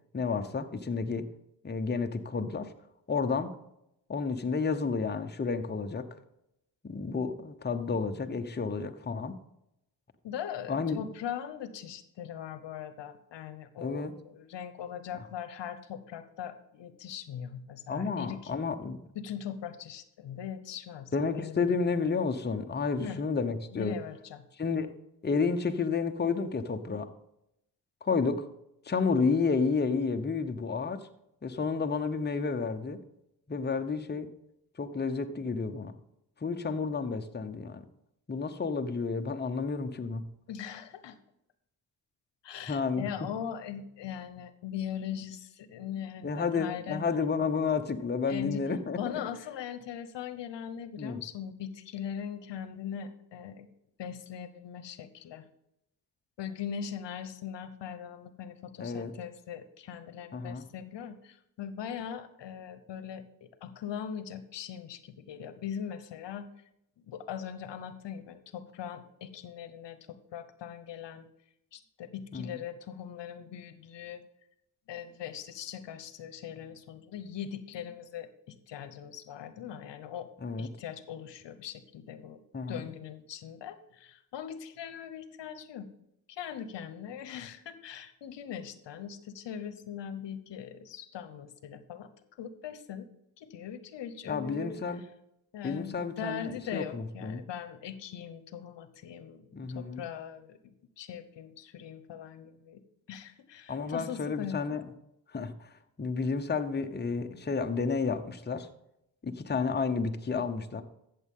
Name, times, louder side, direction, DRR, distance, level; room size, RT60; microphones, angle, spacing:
voice 1, 0.1-1.3 1.6-2.7 3.1-3.6 4.1-6.1 6.8-9.4 10.7-11.0 13.8-14.2 17.9-19.0 21.1-24.0 24.6-25.0 25.2-27.1 28.0-28.5 28.8-31.1 31.4-33.0 33.5-34.3 34.8-36.0 36.4-37.8 38.3-40.2 42.7-43.1 46.2-49.0 51.0-51.2 58.8-59.1 60.3-60.6 72.3-72.6 80.4-80.7 82.5-82.9 94.3-95.0 95.6-97.4 99.5-100.0 103.7-104.8 105.3-108.7 109.2-110.8, left 4 dB, 20° left, 7 dB, 0.9 m, -31 dB
voice 2, 10.2-18.5 19.1-21.8 23.0-23.2 23.7-24.4 40.5-41.2 42.4-47.0 48.3-48.6 49.0-53.7 54.0-55.4 56.4-66.5 67.0-71.3 71.7-74.2 74.9-80.3 80.6-82.4 82.7-85.9 86.3-92.1 92.4-93.1 93.4-94.8 95.5-102.8 103.1-104.6, left 8 dB, 65° left, 12 dB, 1.0 m, -40 dB
13.5 x 7.6 x 3.7 m, 0.83 s
supercardioid pair, 55°, 46 cm